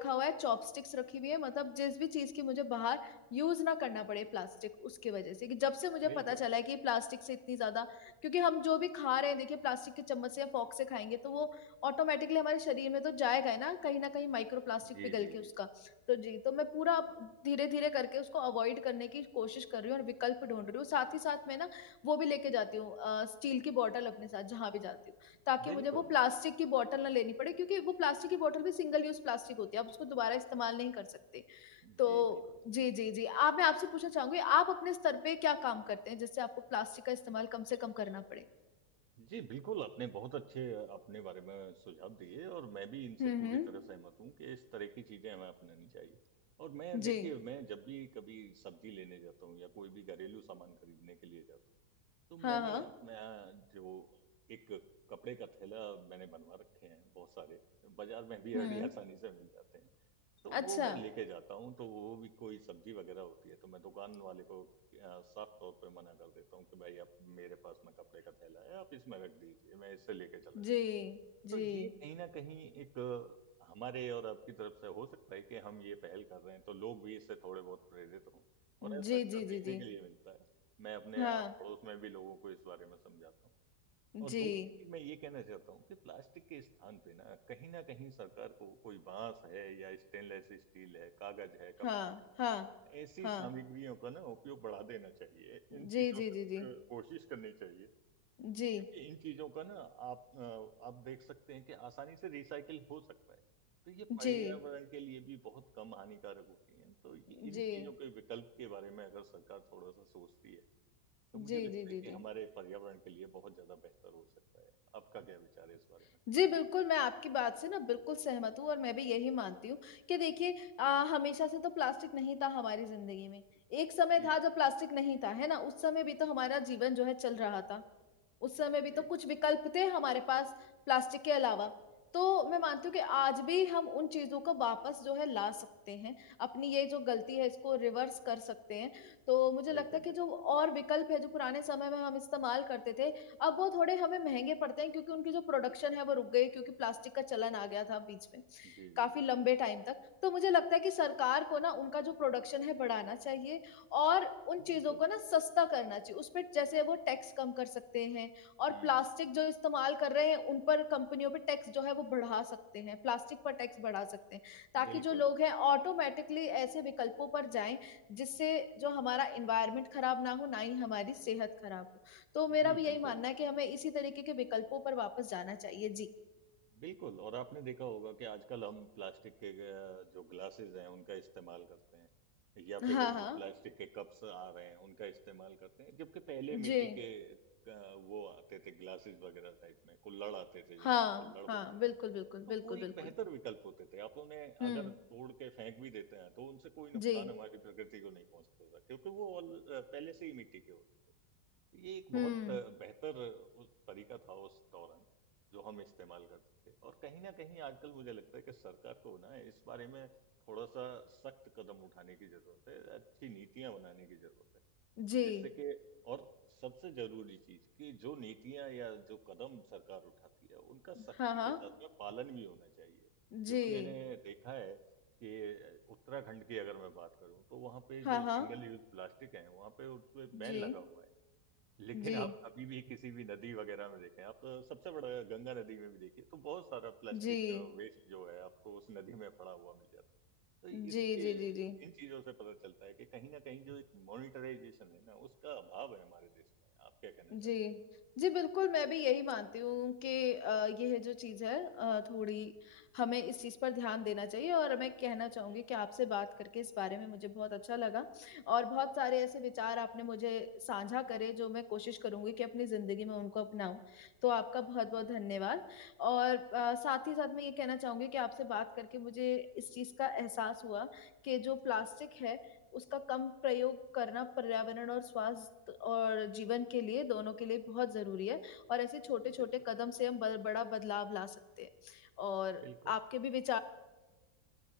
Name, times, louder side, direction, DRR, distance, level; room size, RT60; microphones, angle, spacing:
voice 1, 0.0-11.6 11.8-25.0 25.2-31.1 31.3-38.4 43.2-43.7 46.9-47.3 52.4-52.8 58.5-58.9 60.5-61.0 70.6-71.2 71.4-71.9 78.8-79.9 81.2-81.5 84.1-84.7 91.8-92.7 93.2-93.5 95.7-96.7 98.4-98.9 104.1-104.6 107.4-107.9 111.3-112.2 116.3-123.4 123.7-127.8 128.4-130.5 130.9-131.7 132.1-150.0 150.2-176.1 182.8-183.4 186.5-187.0 190.8-192.9 194.6-194.9 196.9-197.3 202.1-202.6 215.0-215.5 221.2-221.6 223.3-223.9 228.0-228.5 230.3-230.7 231.9-232.3 237.1-237.7 240.7-241.8 247.3-247.8 248.2-272.4 272.7-283.6, left 9 dB, 80° left, 12 dB, 1.4 m, -35 dB
voice 2, 6.1-6.4 14.8-15.5 25.6-26.1 31.8-32.4 39.2-46.2 46.6-51.6 52.3-59.9 60.4-64.7 64.9-70.7 71.5-78.2 78.8-80.4 80.8-83.3 84.2-84.5 84.8-92.1 92.9-96.2 96.6-97.9 98.9-103.4 103.9-110.6 111.3-114.3 114.5-116.0 124.2-124.4 128.9-129.1 139.7-140.1 148.6-149.1 154.7-155.0 158.7-159.0 164.8-165.3 172.6-173.2 176.7-182.1 182.6-187.4 187.6-191.7 192.5-200.8 201.7-205.0 205.5-210.1 210.5-214.3 215.2-220.1 220.5-221.1 221.6-223.1 223.5-224.8 225.2-231.1 231.8-240.0 240.6-246.4 246.8-247.5 255.4-255.6 265.0-265.1 279.2-279.5 282.6-283.0, right 9 dB, 65° right, 14 dB, 0.8 m, -47 dB
23.5 x 18.0 x 2.8 m, 1.2 s
omnidirectional pair, 1.9 m